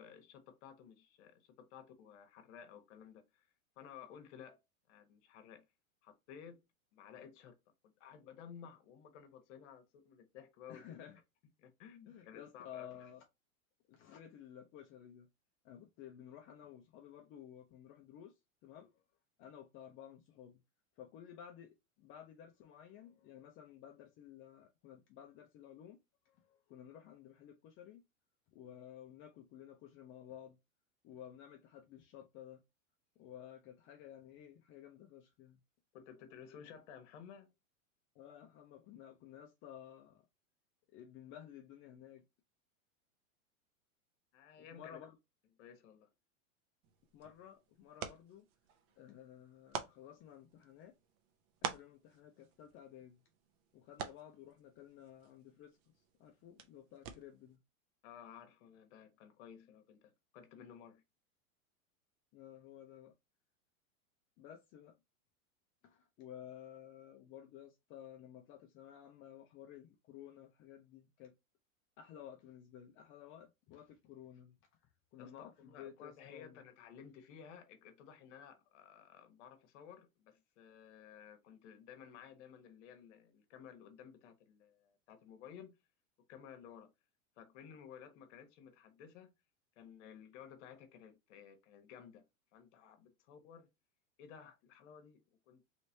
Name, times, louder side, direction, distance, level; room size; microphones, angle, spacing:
voice 1, 0.0-3.5 3.8-4.6 4.9-5.6 6.0-6.6 6.9-7.6 8.0-11.0 11.6-13.0 35.9-37.5 44.3-45.0 45.6-46.1 58.0-61.0 75.2-85.8 86.2-86.9 87.4-89.3 89.8-93.7 94.2-95.6, left 8 dB, 55° left, 1.1 m, -55 dB
voice 2, 10.7-11.2 12.1-13.2 13.9-15.3 15.6-18.3 18.6-19.0 19.4-20.6 21.0-26.0 26.3-28.0 28.5-30.6 31.0-32.6 33.2-35.6 38.1-40.2 40.9-42.2 44.7-45.2 47.1-48.5 49.0-50.9 51.6-53.2 53.7-55.8 56.2-57.6 62.3-63.1 64.4-64.9 65.8-71.3 72.0-74.6 75.1-76.6, left 10 dB, 30° left, 0.5 m, -54 dB
sound 1, 46.8-57.6, right 7 dB, 35° right, 0.6 m, -49 dB
3.3 x 3.0 x 2.7 m
supercardioid pair, 130°, 41 cm